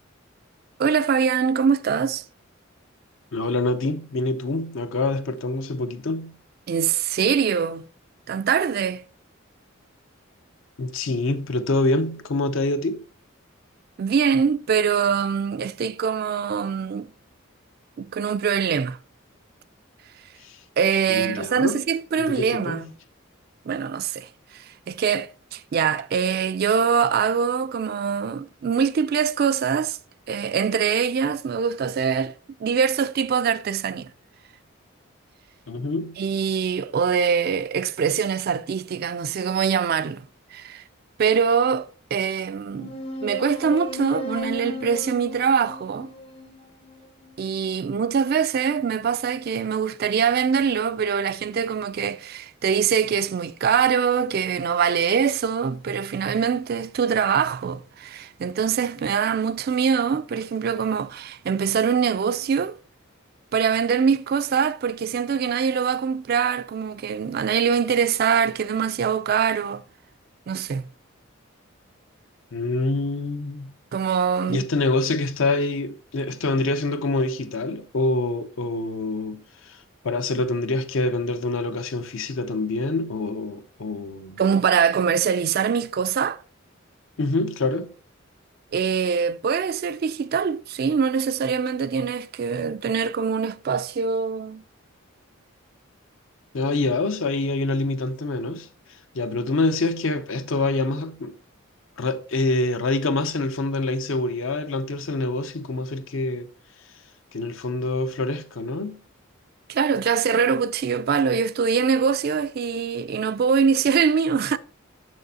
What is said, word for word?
Hola Fabián, ¿cómo estás? Hola Nati, ¿viene tú? Acá despertando hace poquito. ¿En serio? ¿Tan tarde? Sí, pero todo bien. ¿Cómo te ha ido a ti? Bien, pero mm, estoy como mm, con un problema. Eh, o Ya. sea, no sé si es ¿De qué trata? problema. Bueno, no sé. Es que, ya, eh, yo hago como múltiples cosas. Eh, entre ellas me gusta hacer diversos tipos de artesanía. Ujú. Y, o de expresiones artísticas, no sé cómo llamarlo. Pero eh, me cuesta mucho ponerle el precio a mi trabajo y muchas veces me pasa que me gustaría venderlo, pero la gente como que te dice que es muy caro, que no vale eso, pero finalmente es tu trabajo. Entonces me da mucho miedo, por ejemplo, como empezar un negocio para vender mis cosas porque siento que nadie lo va a comprar, como que a nadie le va a interesar, que es demasiado caro, no sé. Mm. ¿Y Como este negocio que está ahí, esto vendría siendo como digital? ¿O, o para hacerlo tendrías que depender de una locación física también? ¿O, o... como para comercializar mis cosas, Ujú, claro. eh, puede ser digital, ¿sí? No necesariamente tienes que tener como un espacio. Ah, ya, o sea, ahí hay una limitante menos. Ya, pero tú me decías que esto vaya más, ra- eh, radica más en el fondo en la inseguridad de plantearse el negocio y cómo hacer que, que en el fondo florezca, ¿no? Claro, clase herrero, cuchillo, palo. Yo estudié negocios y, y no puedo iniciar el mío.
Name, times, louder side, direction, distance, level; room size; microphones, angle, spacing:
voice 1, 0.8-2.2 6.7-7.8 8.3-9.0 14.0-17.1 18.0-19.0 20.8-22.9 23.7-30.0 30.3-32.3 32.6-34.1 36.2-40.3 40.5-40.8 41.2-42.9 43.2-46.1 47.4-62.8 63.5-69.8 70.5-70.9 73.9-74.6 84.4-86.4 88.7-94.6 109.7-114.6, right 6 dB, 50° right, 0.3 m, -23 dB
voice 2, 3.3-6.3 10.8-13.0 20.4-20.6 21.1-21.8 22.2-22.9 35.7-36.2 72.5-73.7 74.5-84.4 87.2-87.9 96.5-98.7 99.1-101.3 102.0-106.5 107.3-109.0, left 2 dB, 70° left, 0.6 m, -26 dB
sound 1, 42.8-47.7, left 1 dB, 30° left, 0.6 m, -35 dB
6.8 x 6.3 x 2.7 m
head